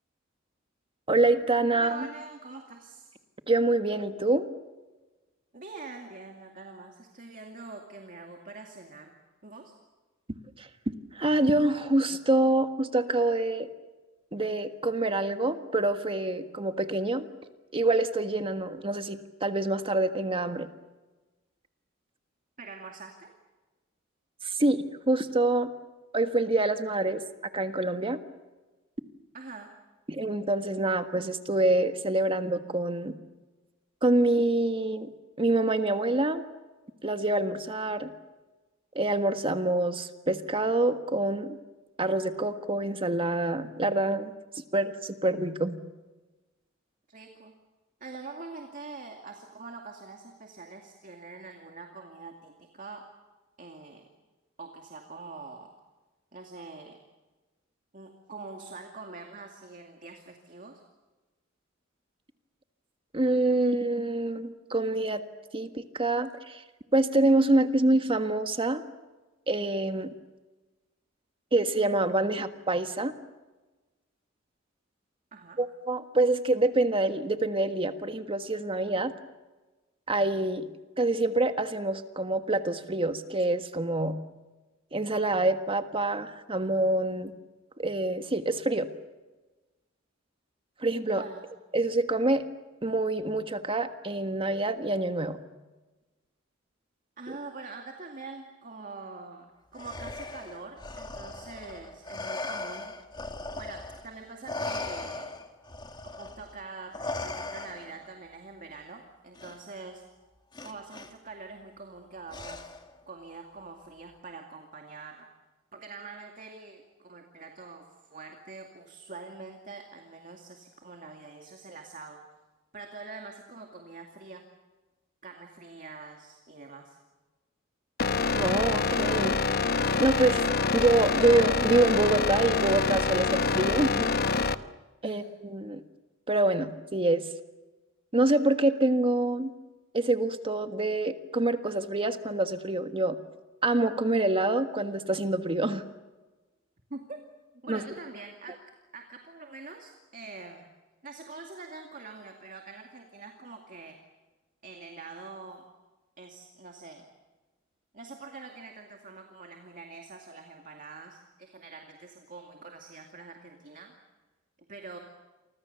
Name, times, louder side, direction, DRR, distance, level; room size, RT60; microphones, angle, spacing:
voice 1, 1.1-2.1 3.5-4.5 10.6-10.7 11.1-13.7 14.3-17.3 17.7-20.7 24.4-25.7 26.1-27.2 27.5-28.2 30.1-33.1 34.0-35.1 35.4-36.4 37.0-38.1 38.9-41.6 42.0-44.3 44.7-45.8 63.1-65.2 65.5-66.6 66.9-68.8 69.5-70.1 71.5-73.1 75.6-79.1 80.1-80.7 81.0-84.2 84.9-87.3 87.8-88.9 90.8-91.2 91.7-92.4 92.8-95.4 97.3-97.4 128.4-129.4 130.0-130.4 130.7-134.1 135.0-135.8 136.3-137.2 138.1-139.5 139.9-143.2 143.6-145.8 147.7-147.8, right 2 dB, 25° right, 8 dB, 1.5 m, -26 dB
voice 2, 1.7-3.1 5.5-9.7 22.6-23.3 29.3-29.7 47.1-47.5 48.0-53.0 53.6-54.0 54.6-55.7 56.3-57.0 57.9-60.8 75.3-75.6 91.1-91.4 97.2-102.9 103.5-105.4 106.0-106.9 107.2-110.0 110.6-112.7 113.1-115.3 115.7-122.2 122.7-124.4 125.2-127.0 135.0-135.3 146.9-147.2 147.6-148.6 148.9-150.7 151.0-154.0 154.6-155.6 156.2-157.1 157.9-163.9 164.7-165.0, right 3 dB, 45° right, 3 dB, 2.4 m, -44 dB
Respiratory sounds, 99.8-104.1 104.5-108.1 109.4-109.6 110.5-111.1 112.3-112.9, left 2 dB, 25° left, 2.0 m, -38 dB
sound 1, 128.0-134.5, left 4 dB, 50° left, 0.9 m, -26 dB
29.5 x 24.5 x 6.9 m, 1.2 s
head